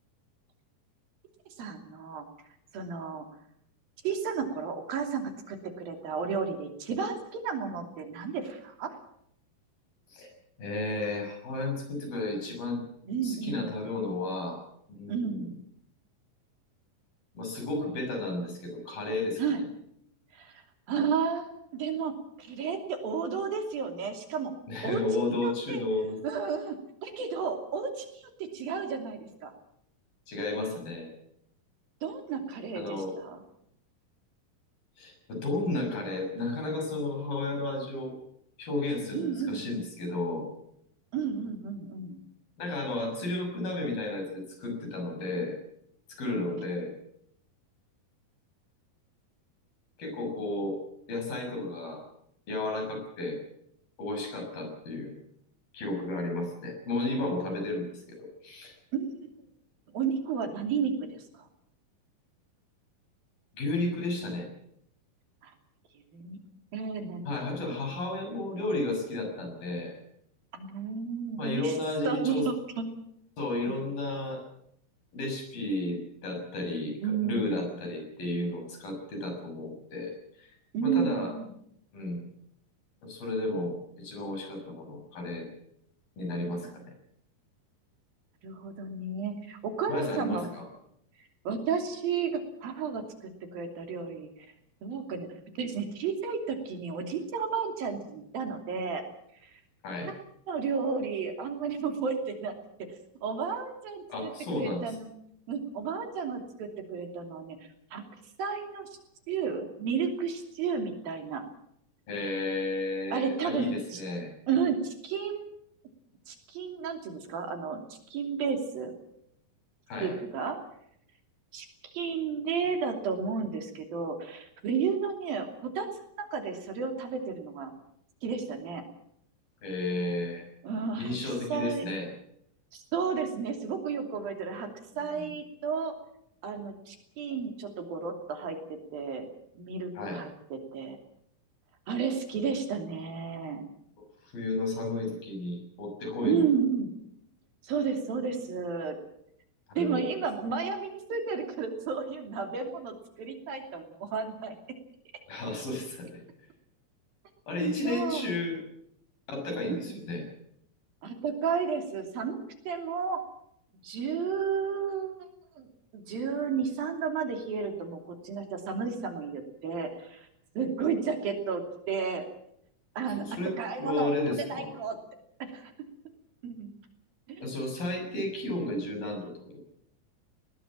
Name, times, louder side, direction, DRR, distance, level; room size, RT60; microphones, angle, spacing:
voice 1, 1.6-2.3 2.7-3.3 4.0-9.0 13.1-13.7 15.1-15.5 19.4-19.6 20.3-24.5 24.8-25.8 26.2-29.5 32.0-33.4 39.1-39.7 41.1-42.2 57.2-57.4 58.9-59.2 59.9-61.2 65.4-65.5 66.1-66.4 66.7-67.6 70.5-71.8 72.1-72.8 77.0-77.6 80.7-81.5 88.4-90.5 91.4-93.0 93.5-94.3 94.8-95.3 95.6-99.0 99.4-99.5 100.0-100.1 100.5-102.5 103.2-105.1 105.5-107.6 107.9-108.0 108.4-108.9 109.3-111.4 113.1-114.0 114.5-115.5 116.3-118.9 120.0-120.6 121.5-125.9 126.3-127.7 128.2-128.8 130.6-131.9 132.7-134.7 135.0-136.0 136.4-139.2 139.6-141.0 141.9-143.6 146.2-146.9 147.6-149.0 149.8-154.5 157.8-158.3 159.7-160.0 161.0-163.2 163.8-165.3 165.6-165.7 165.9-170.3 170.6-172.2 173.0-173.3 173.6-175.0 175.4-175.7 176.4-176.7 177.3-177.4, right 6 dB, 75° right, 5 dB, 4.7 m, -32 dB
voice 2, 10.6-12.8 13.2-14.6 14.9-15.5 17.3-19.4 24.7-26.2 30.3-31.1 32.7-33.2 35.0-38.1 38.6-40.5 42.6-45.6 46.1-46.9 50.0-50.8 51.1-52.0 52.5-53.4 54.0-55.1 55.7-58.7 63.5-64.5 67.3-70.0 71.4-72.5 73.4-74.4 75.1-80.5 80.8-81.3 81.9-82.2 83.0-85.5 86.2-86.9 89.9-90.7 99.8-100.1 104.1-104.9 112.1-114.3 119.9-120.2 129.6-130.5 131.0-132.1 134.5-134.6 135.0-135.3 140.0-140.2 144.2-146.5 149.8-150.0 155.3-156.2 157.5-158.6 159.3-160.2 173.1-174.7 177.4-179.3, left 2 dB, 75° left, 4 dB, 8.2 m, -33 dB
20.5 x 19.5 x 7.4 m, 0.74 s
omnidirectional pair, 4.2 m